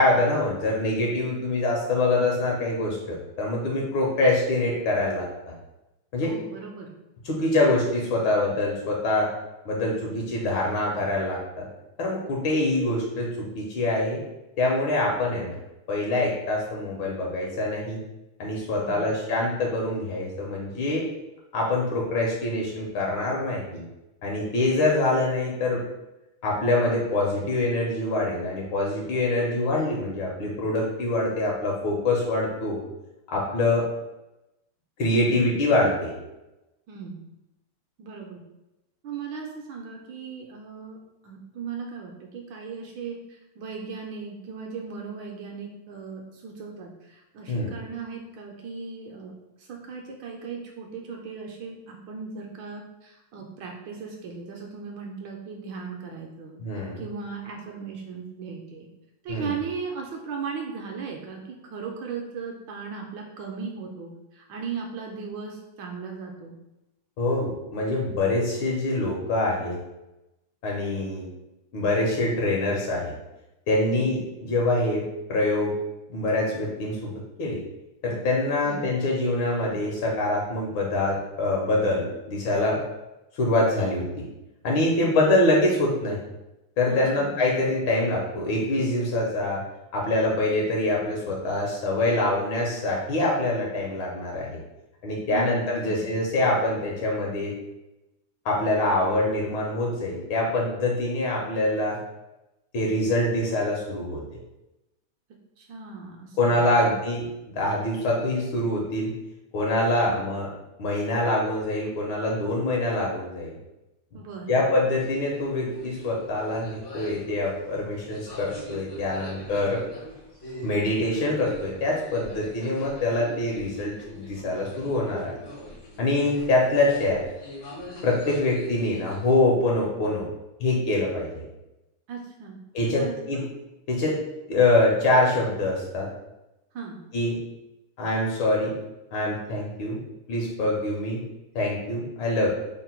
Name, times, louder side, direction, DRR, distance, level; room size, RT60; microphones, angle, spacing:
voice 1, 0.0-5.6 6.1-6.3 7.2-9.3 9.6-11.7 12.0-14.2 14.6-15.6 15.9-18.0 18.4-21.1 21.5-23.9 24.2-25.8 26.4-32.8 33.3-33.8 35.0-36.1 47.5-47.7 56.6-57.0 59.3-59.6 67.2-69.8 70.6-71.3 71.7-73.1 73.7-75.0 75.3-75.7 76.1-77.1 77.4-77.6 78.0-82.8 83.4-84.1 84.6-86.2 86.8-89.6 89.9-94.5 95.0-97.5 98.4-102.0 102.7-104.2 106.4-109.1 109.5-110.5 110.8-113.6 114.5-119.8 120.6-125.3 126.0-127.2 128.0-130.3 130.6-131.4 132.7-133.4 133.9-134.2 134.5-136.1 137.1-137.4 138.0-138.7 139.1-140.0 140.3-141.2 141.5-142.5, left 2 dB, 75° left, -2 dB, 1.4 m, -25 dB
voice 2, 6.2-6.9 18.7-19.2 36.9-37.2 38.0-38.4 39.0-41.0 41.2-49.3 49.6-58.9 59.2-61.4 61.7-66.5 73.8-74.1 78.6-78.8 86.9-87.3 95.3-95.5 95.8-96.1 105.6-106.9 110.0-110.2 114.1-114.6 132.1-133.5 136.7-137.0, right 5 dB, 75° right, 0 dB, 1.1 m, -37 dB
sound 1, 115.0-129.4, equal, 50° left, 0.6 m, -43 dB
3.7 x 2.1 x 4.3 m, 0.96 s
omnidirectional pair, 2.4 m